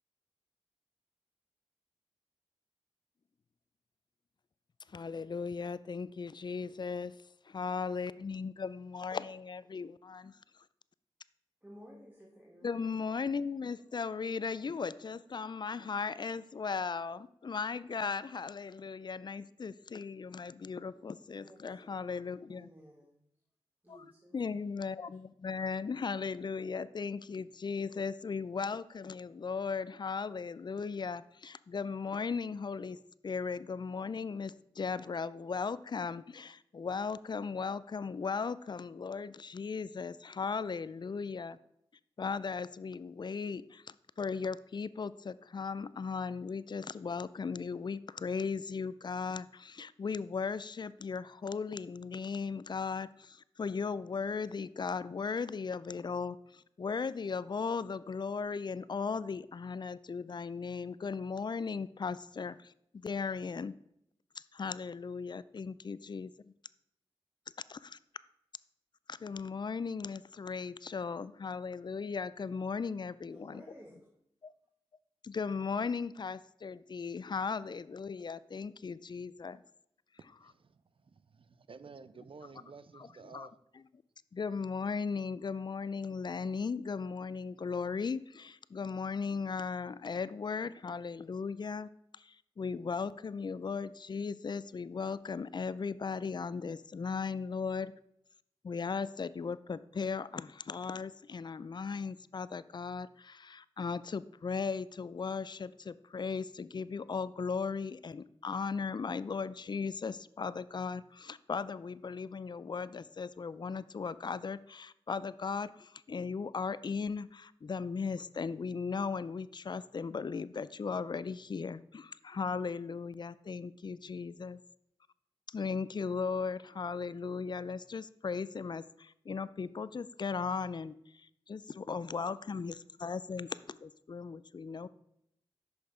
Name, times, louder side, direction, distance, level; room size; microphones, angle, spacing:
voice 1, 4.9-7.1 7.5-10.3 12.6-22.7 24.3-33.0 33.2-41.6 42.2-43.8 44.2-63.8 64.5-66.3 67.7-67.8 69.1-73.6 75.2-79.6 83.3-83.5 84.3-91.9 92.2-97.9 98.6-124.6 125.5-130.9 131.5-134.9, left 5 dB, 45° left, 0.3 m, -37 dB
voice 2, 11.6-13.0 21.0-21.1 21.4-23.2 23.8-24.4 73.3-74.1, equal, 15° right, 1.5 m, -56 dB
voice 3, 80.4-83.5, right 4 dB, 60° right, 0.5 m, -52 dB
6.1 x 5.3 x 4.9 m
cardioid pair, 40°, 10 cm